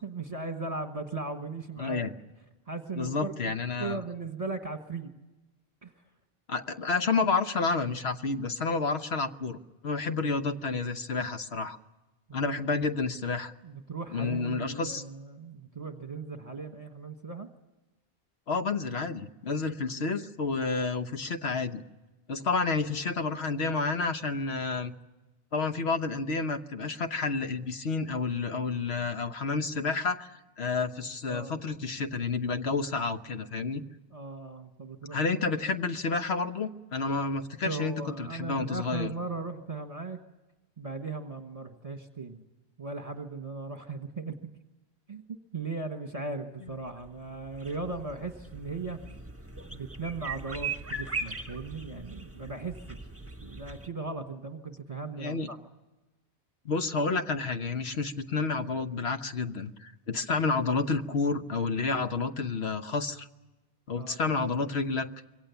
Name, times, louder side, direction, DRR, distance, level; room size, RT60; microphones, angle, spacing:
voice 1, 0.0-2.1 2.7-3.5 3.8-5.1 5.8-6.0 12.3-12.5 13.6-17.5 31.3-31.6 34.1-35.3 37.6-40.2 40.8-42.5 42.8-44.5 45.1-49.0 49.7-53.0 53.4-55.6 63.9-64.5, right 3 dB, 35° right, 6 dB, 1.4 m, -38 dB
voice 2, 1.8-2.1 3.0-4.0 6.5-11.8 12.3-13.5 14.1-15.0 18.5-21.8 22.3-24.9 25.5-33.8 35.1-37.9 38.2-39.1 55.2-55.5 56.6-63.3 63.9-65.1, left 4 dB, 85° left, 8 dB, 1.3 m, -30 dB
sound 1, 46.7-53.9, right 3 dB, 15° right, 1.6 m, -40 dB
26.5 x 22.5 x 7.0 m, 1.1 s
omnidirectional pair, 1.0 m